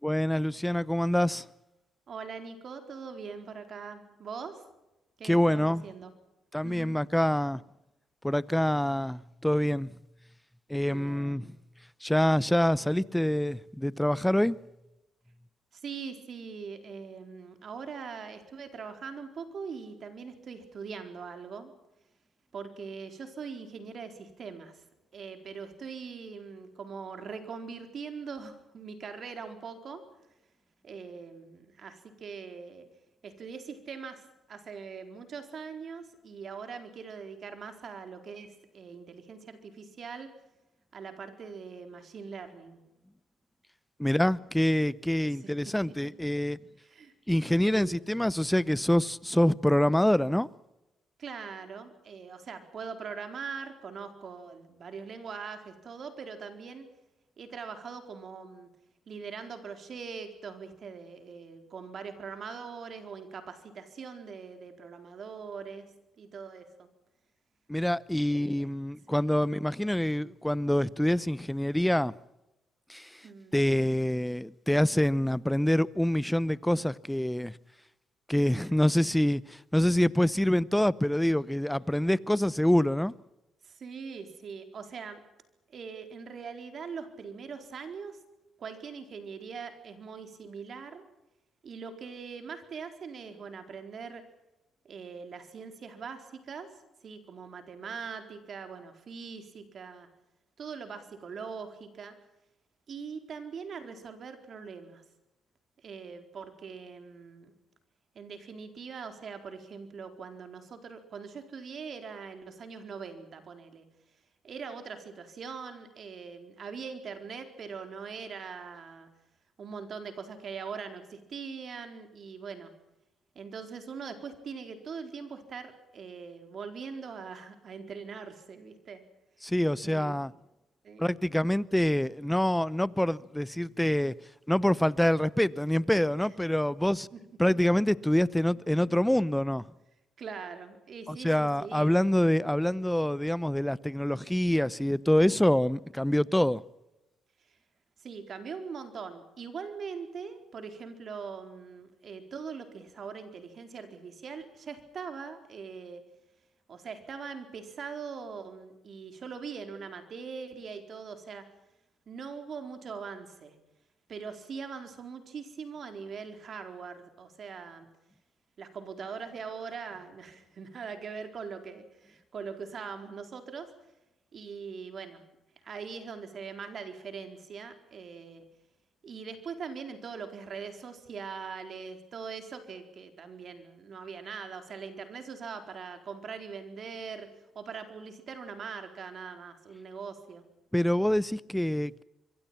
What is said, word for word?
Buenas, Luciana, ¿cómo andás? Hola, Nico, ¿todo bien por acá? ¿Vos? ¿Qué, Qué bueno. estás haciendo? También acá, por acá, todo bien. Em, ¿ya, ya saliste de, de trabajar hoy? Sí, sí. eh, ahora estuve trabajando un poco y también estoy estudiando algo, porque yo soy ingeniera de sistemas, eh, pero estoy mm, como reconvirtiendo mi carrera un poco. eh, así que estudié sistemas hace muchos años y ahora me quiero dedicar más a lo que es eh, inteligencia artificial, a la parte de machine learning. Mirá, qué, qué Sí. interesante. Eh, ingeniera en sistemas, o sea que sos, sos programadora, ¿no? Claro, eh, o sea, puedo programar, conozco varios lenguajes, todo, pero también he trabajado como mm, liderando proyectos, viste, de, eh, con varios programadores o en capacitación de, de programadores y todo eso. Mira, y mm, cuando me imagino que cuando estudias ingeniería Mm. te, te hacen aprender un millón de cosas que, que no sé si, no sé si después sirven todas, pero digo que aprendés cosas seguro, ¿no? Sí, sí, o sea, eh, en realidad los primeros años cualquier ingeniería es muy similar y lo que más te hacen es, bueno, aprender eh, las ciencias básicas, ¿sí? Como matemática, bueno, física, todo lo básico, lógica, y también a resolver problemas, eh, porque mm, en definitiva, o sea, por ejemplo, cuando nosotros, cuando yo estudié era en los años noventa, ponele. Era otra situación, eh, había internet, pero no era un montón de cosas que hay ahora, no existían, y bueno, entonces uno después tiene que todo el tiempo estar eh, volviendo a, a entrenarse, ¿viste? Sí, o sea, Sí. prácticamente, no, no por decirte, no por faltar el respeto, ni en pedo, ¿no? Pero vos prácticamente estudiaste en, ot- en otro mundo, ¿no? Claro, y O sí, sí, sea, sí. hablando de, hablando, digamos, de las tecnologías y de todo eso, cambió todo. Sí, cambió un montón. Igualmente, por ejemplo, mm, eh, todo lo que es ahora inteligencia artificial ya estaba, eh, o sea, estaba empezado mm, y yo lo vi en una materia y todo, o sea, no hubo mucho avance, pero sí avanzó muchísimo a nivel hardware, o sea, las computadoras de ahora nada que ver con lo que, con lo que usábamos nosotros. Y bueno, ahí es donde se ve más la diferencia. eh, y después también en todo lo que es redes sociales, todo eso que, que también no había nada. O sea, la internet se usaba para comprar y vender o para publicitar una marca, nada más, un negocio. Pero vos decís que,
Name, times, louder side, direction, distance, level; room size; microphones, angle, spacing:
voice 1, 0.0-1.5 5.2-5.8 6.5-7.6 8.2-9.9 10.7-11.6 12.0-14.6 44.0-46.6 47.3-50.5 67.7-72.1 72.9-73.1 73.5-77.5 78.3-83.1 129.4-130.3 131.0-134.1 134.5-137.1 137.4-139.6 141.1-146.6 190.7-192.0, left 1 dB, 5° left, 0.8 m, -26 dB
voice 2, 2.1-4.6 5.2-6.1 6.6-7.0 10.7-11.5 15.7-21.7 22.5-24.8 25.1-30.0 30.8-32.8 33.2-40.3 40.9-42.8 45.3-45.5 46.0-46.1 46.8-47.1 47.7-48.0 51.2-56.9 57.4-58.7 59.1-65.9 66.2-66.9 68.3-68.7 69.1-69.2 73.2-73.6 78.6-78.7 83.6-85.2 85.7-88.2 88.6-91.0 91.6-94.2 94.8-96.7 97.0-100.1 100.6-102.1 102.9-105.0 105.8-107.5 108.1-113.8 114.4-119.1 119.6-122.7 123.3-129.0 129.8-130.1 130.8-131.1 136.2-136.3 137.1-137.2 137.5-137.8 140.2-141.9 147.5-147.6 148.0-156.0 156.7-161.5 162.1-163.6 164.1-167.9 168.6-173.7 174.3-175.2 175.6-178.4 179.0-190.4, right 5 dB, 55° right, 4.3 m, -42 dB
26.0 x 23.0 x 5.8 m
cardioid pair, 90°, 0 cm